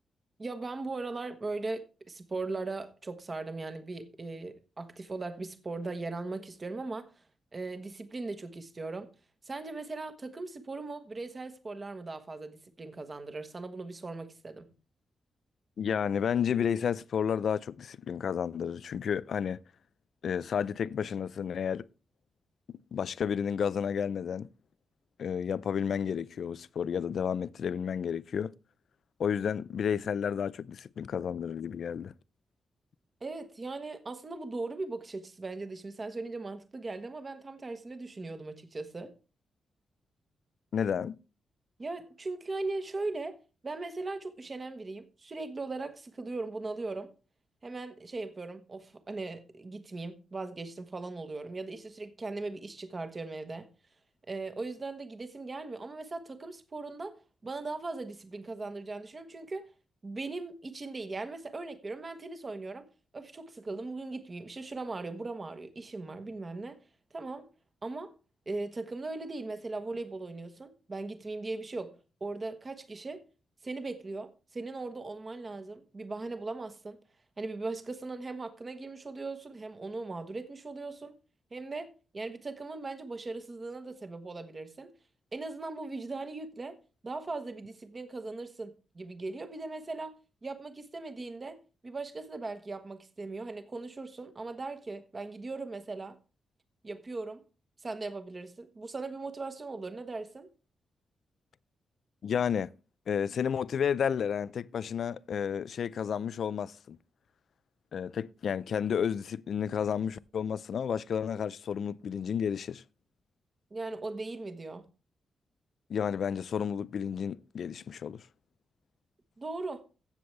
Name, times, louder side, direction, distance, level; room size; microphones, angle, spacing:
voice 1, 0.4-7.1 7.5-9.1 9.4-14.7 33.2-39.1 41.8-43.4 43.6-47.1 47.6-53.7 54.3-59.7 60.0-62.9 63.1-66.8 67.1-67.5 67.8-68.1 68.5-73.2 73.6-77.0 77.4-81.1 81.5-84.9 85.3-86.8 87.0-90.1 90.4-96.2 96.8-97.4 97.8-100.5 113.7-114.8 119.4-119.8, right 3 dB, 30° right, 1.1 m, -39 dB
voice 2, 15.8-19.6 20.2-21.9 22.7-24.5 25.2-28.5 29.2-32.1 40.7-41.2 102.2-102.7 103.1-107.0 107.9-112.8 115.9-118.3, left 7 dB, 60° left, 0.4 m, -31 dB
15.5 x 6.9 x 3.3 m
wide cardioid pair, 140°, 0 cm